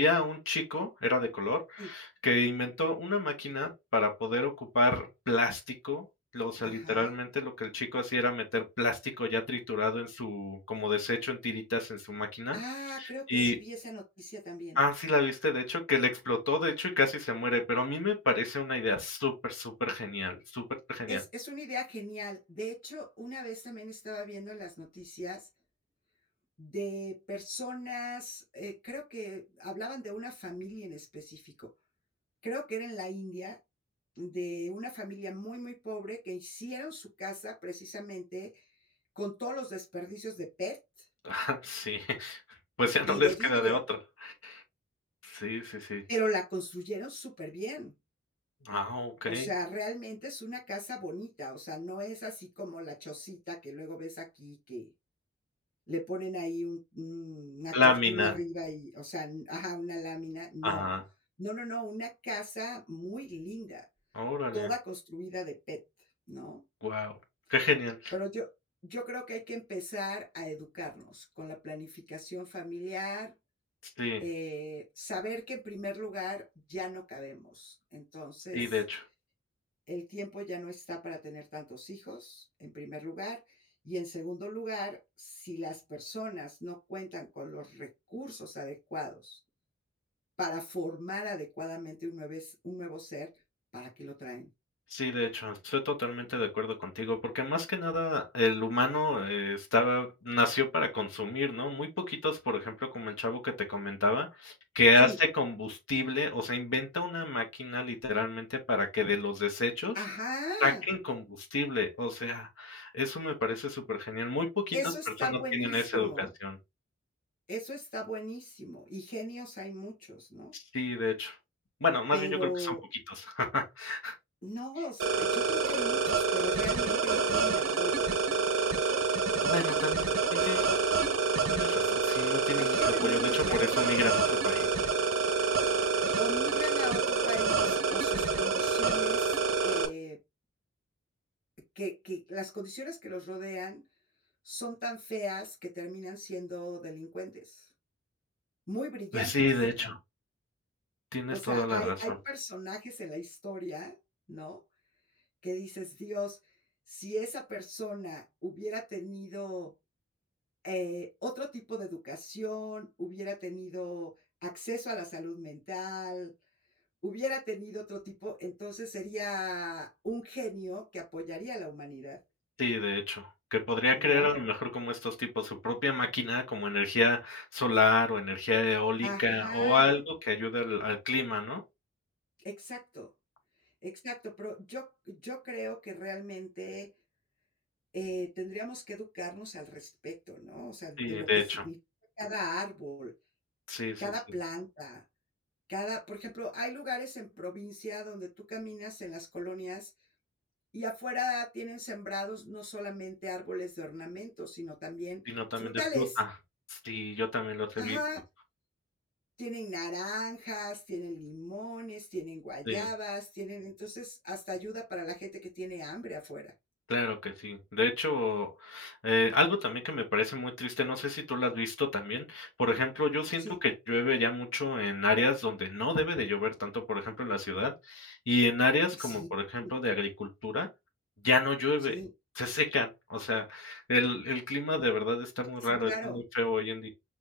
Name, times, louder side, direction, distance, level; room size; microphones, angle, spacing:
voice 1, 0.0-6.0 6.3-12.6 13.0-13.6 14.8-20.6 20.9-21.2 41.2-42.4 42.8-43.8 44.2-44.6 45.2-46.0 48.6-49.5 57.7-58.3 60.6-61.0 64.1-64.7 66.8-67.1 67.5-68.1 74.0-74.2 78.5-79.0 94.9-110.0 110.6-114.8 115.2-116.6 120.7-121.3 121.8-122.7 123.2-124.1 129.4-130.7 131.5-134.7 149.1-150.0 151.1-152.2 172.6-181.6 191.0-191.6 193.7-194.0 205.3-206.0 206.7-208.0 212.7-212.9 216.9-230.7 231.2-231.9 232.4-236.9, left 3 dB, 85° left, 1.3 m, -30 dB
voice 2, 6.6-7.1 12.5-14.8 21.1-25.5 26.6-31.7 32.4-33.6 34.2-38.5 39.2-40.8 43.1-43.8 46.1-47.9 49.3-54.9 55.9-60.9 61.4-63.8 64.5-65.8 66.3-66.6 68.1-68.5 68.8-73.3 74.2-78.6 79.9-83.4 83.8-89.4 90.4-93.3 93.7-94.5 105.0-105.2 109.9-110.8 114.7-116.2 117.5-120.5 122.1-122.8 124.4-128.1 132.2-133.9 136.2-139.4 139.6-140.2 141.8-143.8 144.5-147.6 148.7-149.5 151.3-153.9 154.3-154.6 155.4-156.4 156.9-159.7 160.6-164.1 164.4-166.3 167.0-172.2 173.9-174.3 179.0-180.0 182.4-183.1 183.8-186.9 187.9-191.3 191.6-191.7 192.2-193.1 194.0-195.0 195.7-199.9 200.7-205.2 205.6-206.1 207.8-208.2 209.4-216.5 223.4-223.6 229.0-229.3 229.6-229.7 231.9-232.1 235.8-236.2, left 1 dB, 40° left, 2.0 m, -38 dB
sound 1, 125.0-139.8, right 4 dB, 90° right, 0.9 m, -27 dB
6.0 x 3.6 x 2.2 m
head